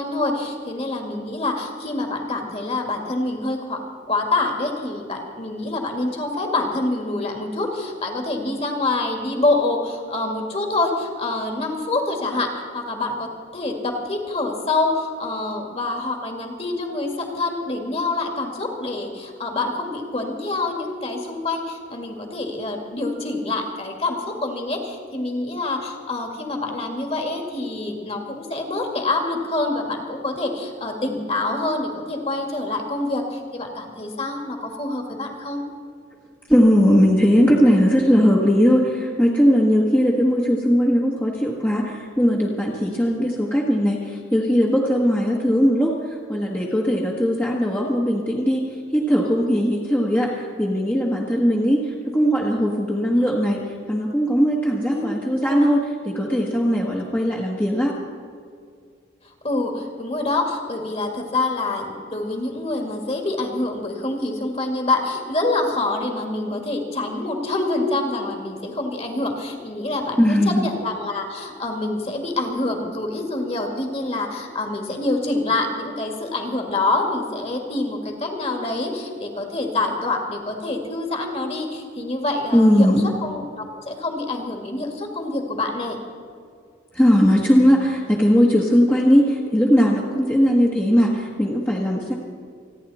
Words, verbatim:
thôi. Thế nên là mình nghĩ là khi mà bạn cảm thấy là bản thân mình hơi quá, quá tải đấy, thì bạn mình nghĩ là bạn nên cho phép bản thân mình lùi lại một chút. Bạn có thể đi ra ngoài đi bộ uh, một chút thôi, uh, năm phút thôi chẳng hạn, hoặc là bạn có thể tập hít thở sâu uh, và hoặc là nhắn tin cho người thân để neo lại cảm xúc, để uh, bạn không bị cuốn theo những cái xung quanh, và mình có thể uh, điều chỉnh lại cái cảm xúc của mình ấy. Thì mình nghĩ là uh, khi mà bạn làm như vậy ấy, thì nó cũng sẽ bớt cái áp lực hơn, và bạn cũng có thể uh, tỉnh táo hơn để có thể quay trở lại công việc. Thì bạn cảm thấy sao? Nó có phù hợp với bạn không? Ừ, mình thấy cách này là rất là hợp lý thôi. Nói chung là nhiều khi là cái môi trường xung quanh nó cũng khó chịu quá, nhưng mà được bạn chỉ cho những cái số cách này này, nhiều khi là bước ra ngoài các thứ một lúc, hoặc là để cơ thể nó thư giãn, đầu óc nó bình tĩnh đi, hít thở không khí khí trời ạ, thì mình nghĩ là bản thân mình ý nó cũng gọi là hồi phục được năng lượng này, và nó cũng có một cái cảm giác gọi là thư giãn hơn để có thể sau này gọi là quay lại làm việc á. Ừ, đúng rồi đó, bởi vì là thật ra là đối với những người mà dễ bị ảnh hưởng bởi không khí xung quanh như bạn, rất là khó để mà mình có thể tránh một trăm phần trăm rằng là mình sẽ không bị ảnh hưởng. Mình nghĩ là bạn cứ chấp nhận rằng là uh, mình sẽ bị ảnh hưởng dù ít dù nhiều, tuy nhiên là uh, mình sẽ điều chỉnh lại những cái sự ảnh hưởng đó, mình sẽ tìm một cái cách nào đấy để có thể giải tỏa, để có thể thư giãn nó đi, thì như vậy uh, hiệu suất không, nó cũng sẽ không bị ảnh hưởng đến hiệu suất công việc của bạn này. À, nói chung á, là cái môi trường xung quanh ý, thì lúc nào nó cũng diễn ra như thế mà mình cũng phải làm sao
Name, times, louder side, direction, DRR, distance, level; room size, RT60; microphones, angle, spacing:
voice 1, 0.0-3.8 4.1-35.6 54.8-55.1 55.4-55.6 59.4-82.9 83.2-86.0, left 2 dB, 30° left, 3 dB, 2.2 m, -26 dB
voice 2, 36.5-48.6 48.9-57.9 70.2-70.7 82.5-83.1 86.9-92.1, equal, 10° left, -3 dB, 1.4 m, -19 dB
29.0 x 10.5 x 4.2 m, 2.2 s
head